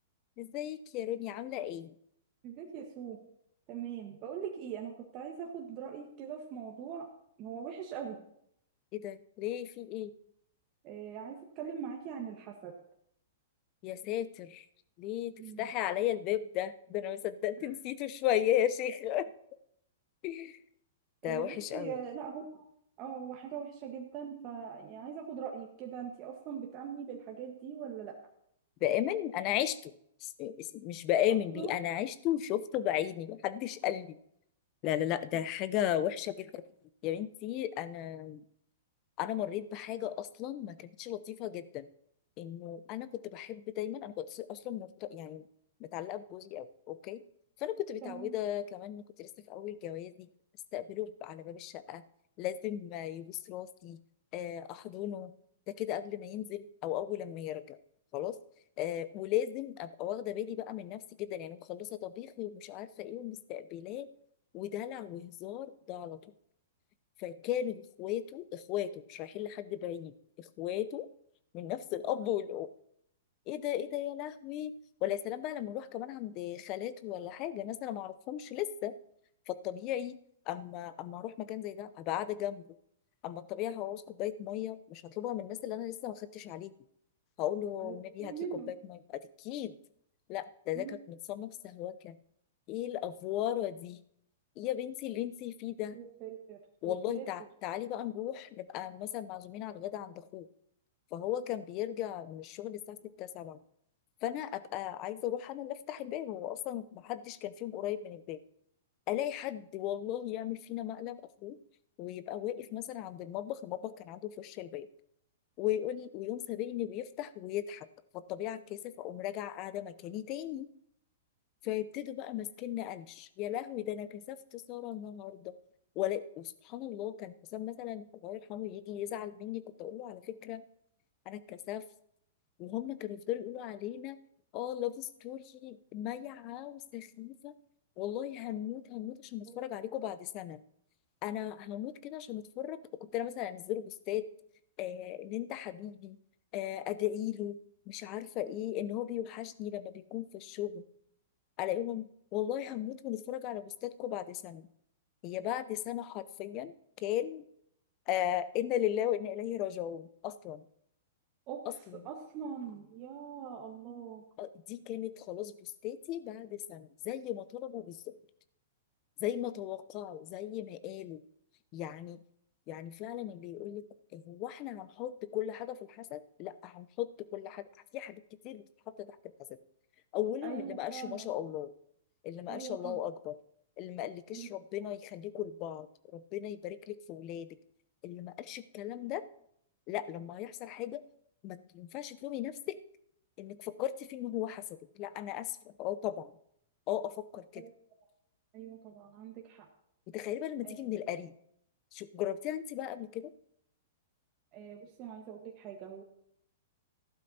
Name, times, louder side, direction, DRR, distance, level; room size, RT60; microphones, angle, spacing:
voice 1, 0.4-1.9 8.9-10.1 13.8-14.6 15.0-19.3 20.2-20.6 21.2-21.9 28.8-29.9 30.2-34.2 34.8-36.6 37.0-38.4 39.2-41.9 42.4-45.4 45.8-47.2 47.6-50.3 50.7-52.0 52.4-54.0 54.3-55.3 55.7-57.8 58.1-58.4 58.8-64.1 64.5-66.2 67.2-70.1 70.4-71.1 71.5-72.7 73.5-74.7 75.0-78.9 79.5-80.2 80.5-82.7 83.2-86.7 87.4-88.3 88.7-89.7 90.3-92.2 92.7-94.0 94.6-96.0 96.8-100.5 101.1-103.6 104.2-108.4 109.1-111.6 112.0-114.9 115.6-117.9 118.3-120.7 121.6-125.5 126.0-130.6 131.3-131.8 132.6-134.2 134.5-137.5 138.0-140.6 141.2-144.3 144.8-146.2 146.5-147.6 147.9-150.8 151.6-154.7 155.2-156.7 157.0-157.4 158.1-160.6 161.9-162.0 164.4-168.0 169.2-171.2 171.7-172.2 172.7-173.8 174.1-177.6 177.9-178.6 179.0-179.1 180.1-181.7 182.2-183.4 183.8-185.9 186.1-187.5 188.0-189.2 189.9-191.0 191.4-192.8 193.4-196.3 196.9-197.6 200.1-201.3 201.9-203.3, left 12 dB, 40° left, 14 dB, 0.7 m, -36 dB
voice 2, 2.4-3.2 3.7-7.1 7.4-8.2 10.8-12.7 15.4-15.7 21.2-22.6 23.0-28.1 31.3-31.7 48.0-48.4 87.8-88.7 90.7-91.0 95.9-97.3 139.4-139.6 161.5-161.8 162.0-164.2 180.4-181.3 182.5-183.0 184.3-184.5 184.8-184.9 197.5-197.7 198.5-199.7 200.6-200.8 204.5-206.0, right 7 dB, 40° right, 0 dB, 1.5 m, -42 dB
15.0 x 12.0 x 2.9 m, 0.74 s
hypercardioid pair, 115°, 0 cm